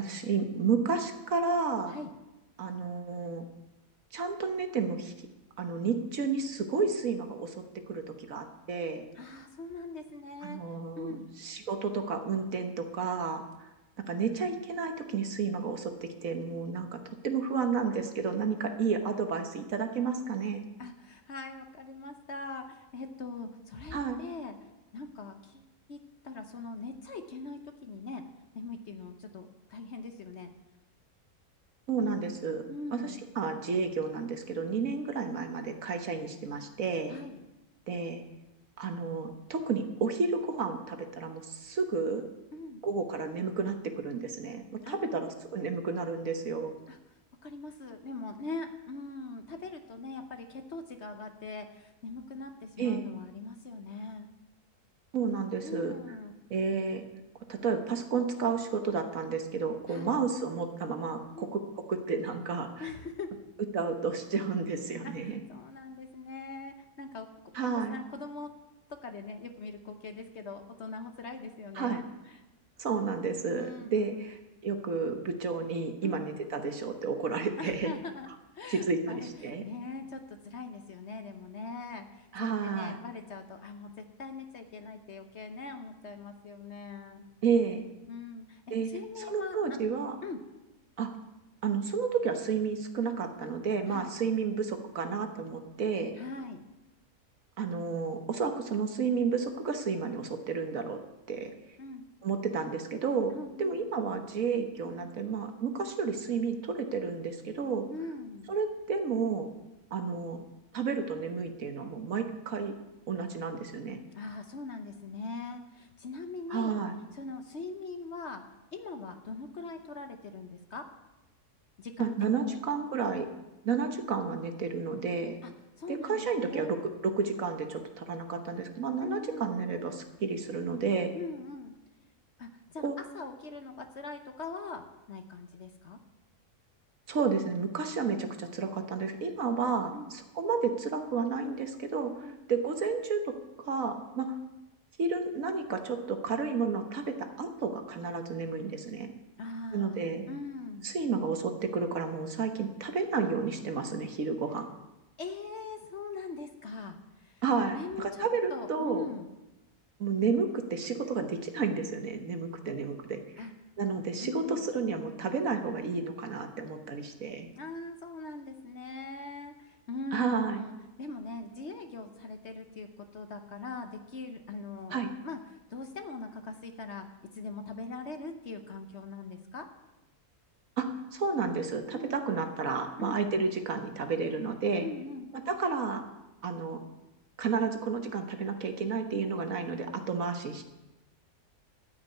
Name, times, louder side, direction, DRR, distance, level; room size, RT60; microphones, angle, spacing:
voice 1, 0.0-1.9 2.6-3.5 4.1-5.1 5.6-7.5 7.9-9.0 10.4-13.7 14.1-20.6 23.9-24.2 31.9-32.6 32.9-37.1 37.9-38.2 38.8-42.2 42.8-46.7 52.8-53.0 55.1-55.9 56.5-57.0 57.5-61.6 61.9-62.9 63.7-65.4 67.5-68.0 71.8-72.0 72.8-77.9 78.7-79.6 82.3-83.0 87.4-87.8 88.7-88.9 89.3-90.1 91.0-91.1 91.6-96.1 97.6-101.0 101.3-101.5 102.2-103.3 103.6-107.8 108.5-109.5 109.9-110.4 110.7-112.7 113.1-114.0 116.5-116.9 122.0-123.3 123.6-125.4 125.9-126.8 127.0-131.1 132.8-132.9 137.1-144.4 145.0-149.1 149.7-150.2 150.8-154.7 157.4-159.1 160.0-163.5 163.8-167.5 170.1-170.6 174.9-175.1 180.8-184.9 185.3-186.0 186.4-186.8 187.4-190.7, right 5 dB, 65° right, 7 dB, 1.5 m, -31 dB
voice 2, 9.1-10.6 11.0-11.3 14.1-14.6 20.8-24.6 24.9-26.0 26.2-28.2 28.5-30.5 32.7-33.2 37.1-37.4 42.5-42.8 44.8-45.4 46.9-47.0 47.4-54.3 55.6-56.3 59.9-60.2 61.3-61.6 62.8-63.3 65.0-67.5 67.9-68.5 69.0-72.4 73.5-74.3 76.0-76.2 77.6-78.3 78.5-87.2 88.1-89.8 90.2-90.4 93.9-94.1 96.2-96.6 101.8-102.0 103.3-103.9 107.9-108.5 114.1-116.8 117.1-118.4 118.7-120.9 121.8-122.6 125.4-125.5 125.8-126.7 129.0-129.6 131.1-131.7 132.4-136.0 139.9-140.2 142.2-142.4 149.4-150.9 155.2-159.3 163.4-163.5 164.2-164.6 167.5-175.4 175.7-177.1 177.3-179.7 181.9-182.1 183.0-183.2 184.8-185.3, left 3 dB, 50° left, 7 dB, 1.1 m, -41 dB
14.0 x 5.9 x 9.2 m, 1.0 s
omnidirectional pair, 1.6 m